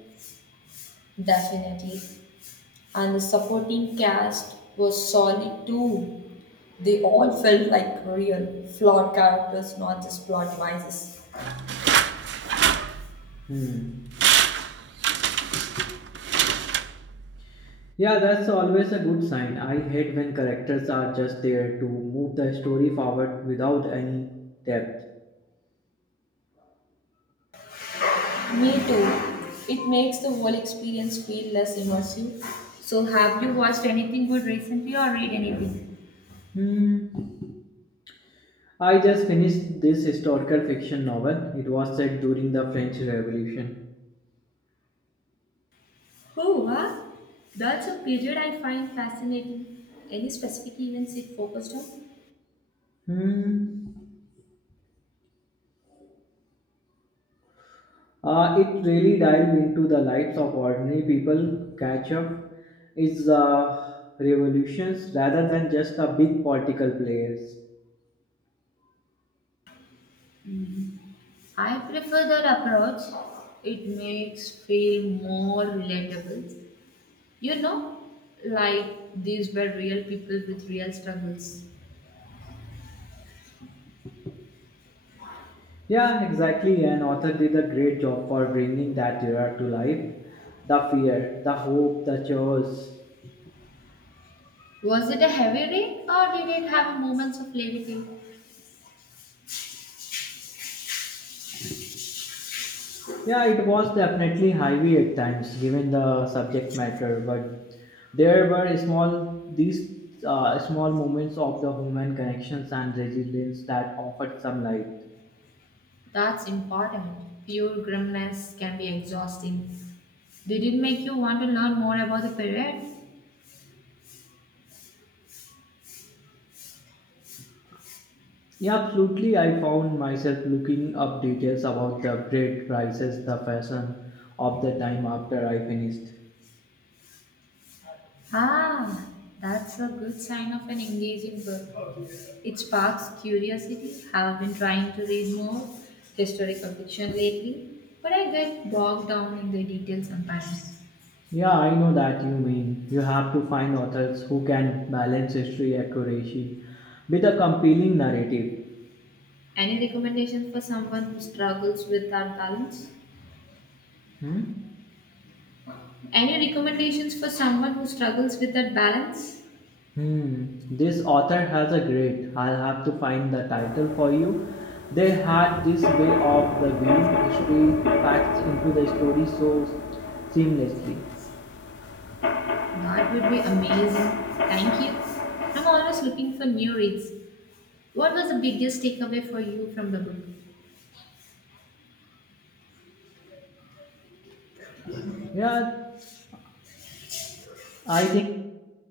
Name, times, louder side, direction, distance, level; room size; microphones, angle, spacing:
voice 1, 1.2-2.1 2.4-2.6 2.9-4.5 4.8-6.1 6.8-11.6 11.9-12.2 13.7-13.8 14.3-14.4 27.5-35.8 36.3-36.4 46.4-47.0 47.5-49.7 50.1-51.9 70.4-70.9 71.6-76.5 77.4-77.9 78.4-81.6 82.2-83.2 83.6-83.7 85.1-85.5 90.4-90.6 94.8-98.1 99.5-103.3 116.1-117.2 117.5-119.7 120.5-122.8 125.3-125.4 125.9-126.0 126.6-126.7 127.3-127.4 127.9-128.0 137.8-138.0 138.3-139.1 139.4-145.7 146.2-147.6 148.0-150.7 159.5-162.9 163.3-163.5 164.3-164.4 165.7-169.4 182.7-185.2 185.5-187.0 187.9-190.2 190.9-191.1 193.2-193.4 194.6-195.4 196.7-198.1, left 2 dB, 55° left, 1.8 m, -26 dB
sound 1, 11.4-13.4 13.8-13.9 14.2-17.4 17.7-17.8, right 9 dB, 75° right, 0.5 m, -24 dB
voice 2, 13.5-14.1 15.8-15.9 17.5-17.6 18.0-24.4 24.7-25.0 29.4-29.7 36.5-37.5 38.1-38.2 38.8-43.7 50.0-50.2 53.1-53.8 57.7-57.8 58.2-62.5 63.0-67.4 85.9-90.2 90.6-92.9 93.2-93.3 94.7-94.8 101.6-101.8 103.3-110.0 110.2-114.9 128.6-136.1 147.1-147.2 151.3-158.6 164.2-164.6 170.0-177.8 178.0-179.8 180.3-181.1 194.9-195.1 195.3-195.9 197.9-198.2, left 1 dB, 25° left, 0.9 m, -24 dB
sound 2, 173.6-186.0, left 4 dB, 80° left, 0.6 m, -27 dB
16.5 x 12.5 x 4.4 m
head